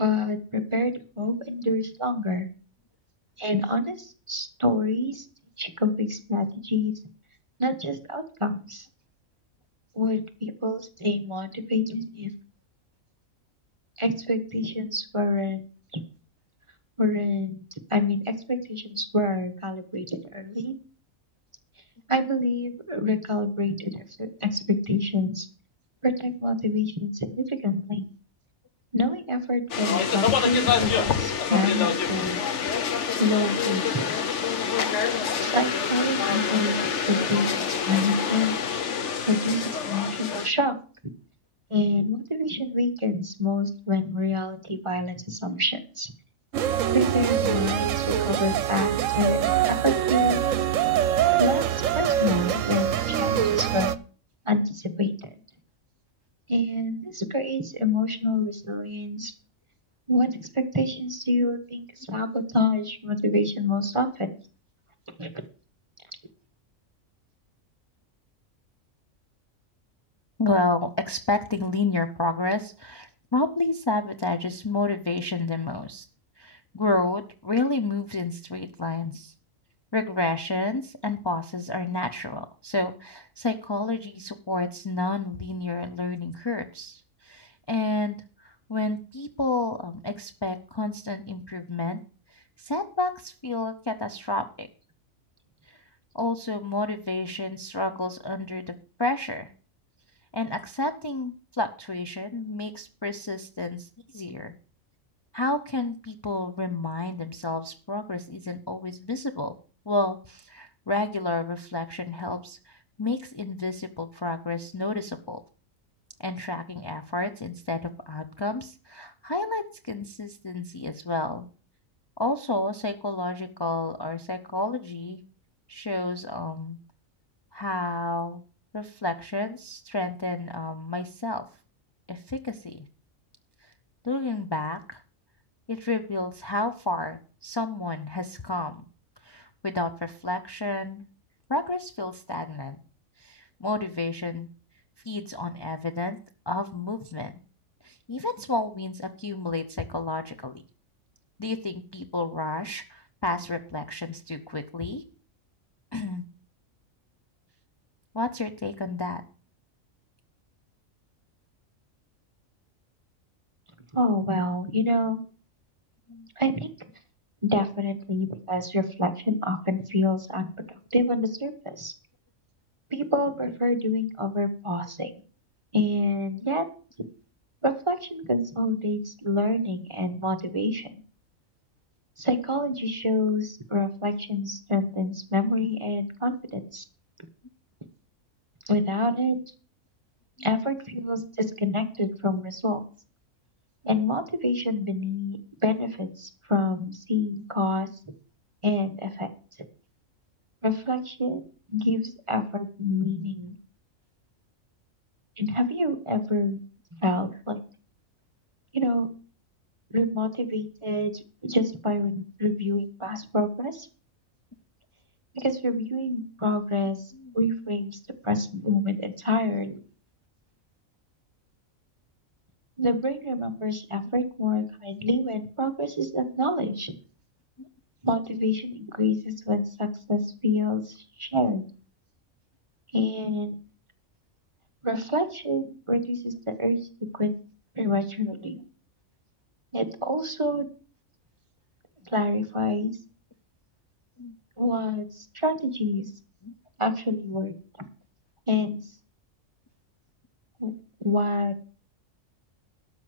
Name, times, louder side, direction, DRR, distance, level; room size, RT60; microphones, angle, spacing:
voice 1, 0.0-2.5 3.4-5.2 5.6-6.9 7.6-8.9 10.0-12.3 14.0-15.6 15.9-16.0 17.0-17.6 17.9-20.7 22.1-25.5 26.0-28.0 28.9-32.4 33.2-34.0 35.4-36.8 37.1-38.5 39.3-40.8 41.7-46.1 46.9-50.4 51.4-53.9 54.4-55.3 56.5-59.3 60.1-64.3 65.2-65.3 163.9-165.2 166.4-166.7 167.4-170.5 170.9-171.9 172.9-175.1 175.7-176.6 177.6-180.9 182.2-186.8 188.7-189.4 190.4-192.8 193.8-197.9 198.6-199.3 200.6-201.4 201.7-203.6 205.4-206.6 207.0-207.6 208.7-209.1 209.9-211.1 211.4-213.9 215.3-217.0 217.3-218.0 218.2-219.8 222.8-226.9 228.0-230.9 231.2-231.6 232.9-233.5 234.8-236.3 236.6-236.8 237.1-237.3 237.8-238.6 239.7-240.7 242.1-242.9 244.6-246.1 246.8-247.5 248.5-248.8 250.6-250.7 251.0-251.5, left 2 dB, 25° right, 7 dB, 1.1 m, -26 dB
sound 1, 29.7-40.5, left 7 dB, 65° left, 1.2 m, -26 dB
sound 2, 46.5-54.0, right 11 dB, 75° right, 1.1 m, -24 dB
voice 2, 70.4-76.0 76.4-79.3 79.9-88.2 88.4-92.0 92.3-94.7 96.1-98.7 99.0-99.5 100.3-103.9 104.1-104.5 105.3-109.6 109.9-115.4 116.2-121.5 122.2-125.2 125.7-126.8 127.5-128.4 128.7-131.4 132.1-132.8 134.0-135.0 135.7-138.8 139.2-141.1 141.5-142.8 143.2-144.5 145.0-146.2 146.5-147.3 147.8-150.5 151.4-155.0 155.9-156.2 158.1-159.2 166.1-166.3 190.4-190.5 244.2-244.4 246.4-246.5, left 2 dB, 25° left, 8 dB, 0.5 m, -30 dB
12.5 x 5.1 x 7.8 m, 0.38 s
omnidirectional pair, 1.4 m